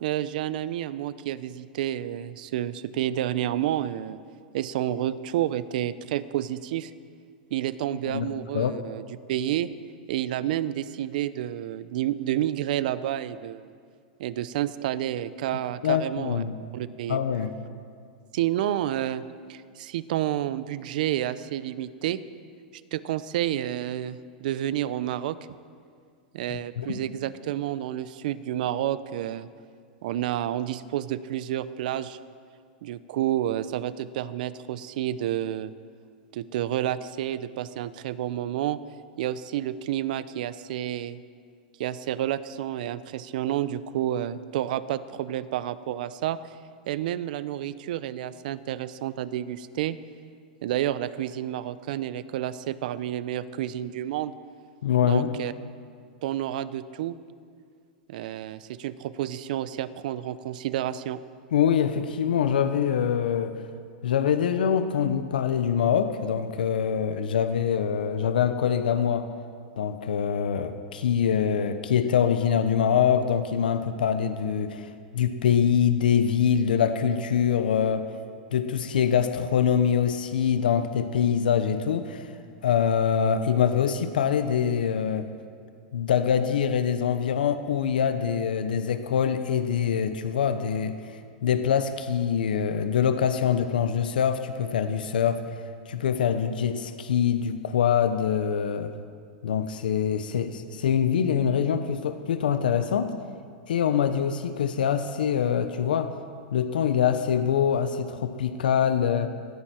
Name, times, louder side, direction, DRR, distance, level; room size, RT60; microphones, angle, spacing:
voice 1, 0.0-4.2 4.5-6.9 7.5-9.0 9.3-9.7 10.1-13.7 14.2-16.4 16.7-17.2 18.3-19.2 19.5-22.2 22.9-25.4 26.3-29.5 30.0-32.2 32.8-35.7 36.3-38.8 39.2-41.2 41.8-46.4 46.9-50.0 50.6-54.3 55.0-55.5 56.2-57.1 58.1-61.2, right 12 dB, 70° right, 15 dB, 0.7 m, -30 dB
voice 2, 8.1-8.7 15.8-16.5 17.1-17.5 26.8-27.0 54.8-55.3 61.5-63.5 64.0-69.3 69.8-78.1 78.5-82.3 82.6-85.3 85.9-95.4 95.9-98.9 99.4-103.1 103.7-106.1 106.5-109.3, left 8 dB, 85° left, 9 dB, 0.9 m, -24 dB
18.0 x 14.5 x 4.4 m, 2.1 s
hypercardioid pair, 125°, 5 cm